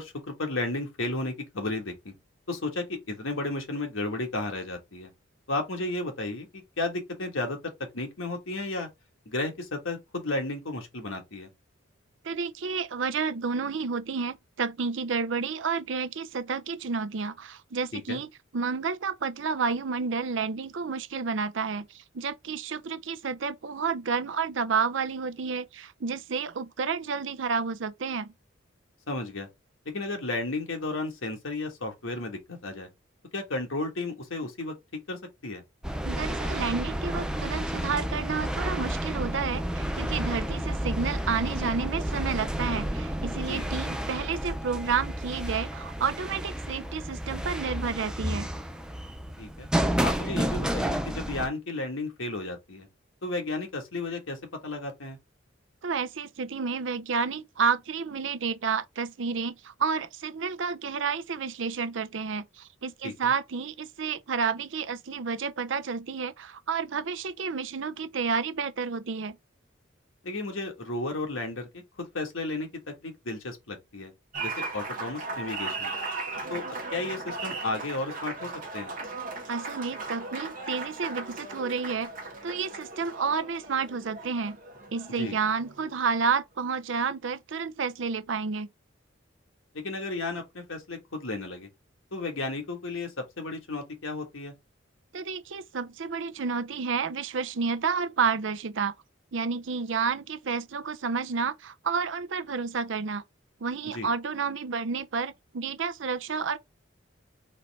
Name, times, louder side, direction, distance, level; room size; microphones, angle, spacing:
voice 1, 0.0-2.1 2.5-5.1 5.5-7.6 7.9-8.9 9.2-11.5 17.9-18.2 29.1-29.5 29.8-32.9 33.3-34.7 35.1-35.6 43.5-43.7 49.4-49.7 50.0-52.9 53.2-55.2 63.0-63.3 70.2-74.1 74.4-75.9 76.5-76.6 76.9-78.9 85.2-85.4 89.7-91.7 92.1-94.5 103.9-104.1, left 2 dB, 85° left, 1.5 m, -33 dB
voice 2, 12.2-28.3 36.0-48.5 55.8-69.4 79.5-82.1 82.4-84.6 84.9-88.7 95.1-98.9 99.3-103.2 103.6-106.6, right 5 dB, 65° right, 0.5 m, -30 dB
sound 1, 35.8-51.5, equal, 5° right, 0.4 m, -31 dB
Applause, 74.3-86.1, right 3 dB, 45° right, 1.2 m, -37 dB
4.0 x 3.2 x 4.0 m
head